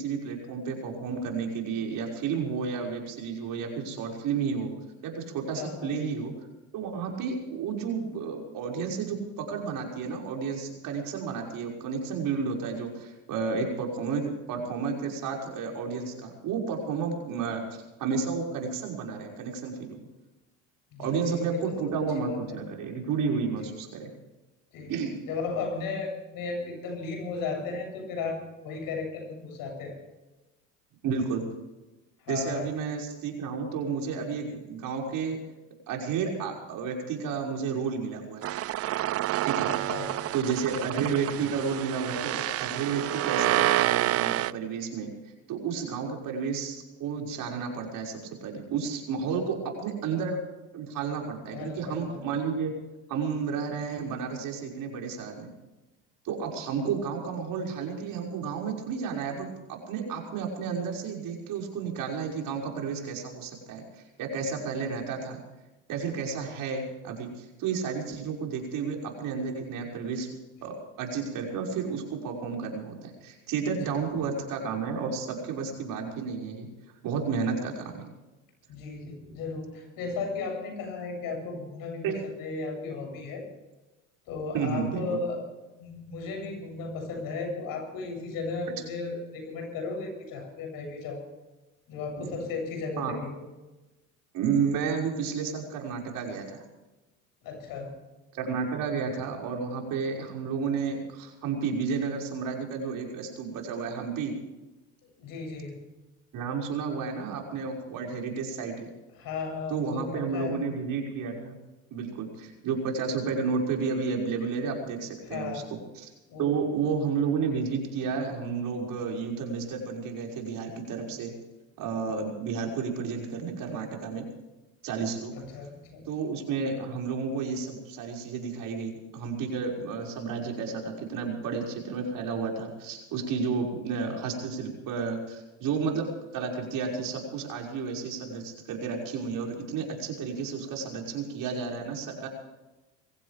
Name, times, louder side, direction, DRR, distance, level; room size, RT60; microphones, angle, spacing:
voice 1, 0.0-4.7 5.0-6.3 6.7-20.0 21.0-24.1 24.9-25.2 31.0-31.5 32.3-35.4 35.9-38.5 39.4-39.7 40.3-45.1 45.5-50.4 50.7-52.7 53.1-55.5 56.2-65.4 65.9-70.3 70.6-76.7 77.0-78.1 82.0-82.2 84.5-85.2 92.2-92.3 93.0-93.2 94.3-96.7 98.3-104.3 106.3-108.9 109.7-111.6 111.9-116.1 116.4-121.3 121.8-124.2 124.8-125.4 126.1-142.3, right 5 dB, 60° right, 0 dB, 5.7 m, -31 dB
voice 2, 5.5-6.0 20.9-22.7 23.6-23.8 24.7-24.9 25.3-30.0 32.2-32.7 39.6-40.3 51.5-52.2 73.7-74.3 78.7-83.4 84.3-85.4 85.8-91.2 91.9-93.4 97.4-97.9 105.2-105.8 109.2-110.6 115.2-115.7 116.3-116.5 125.3-126.0, left 4 dB, 65° left, 3 dB, 7.8 m, -35 dB
sound 1, 38.4-44.5, right 14 dB, 40° right, 0.5 m, -28 dB
23.5 x 16.0 x 3.5 m, 1.1 s
supercardioid pair, 85°, 37 cm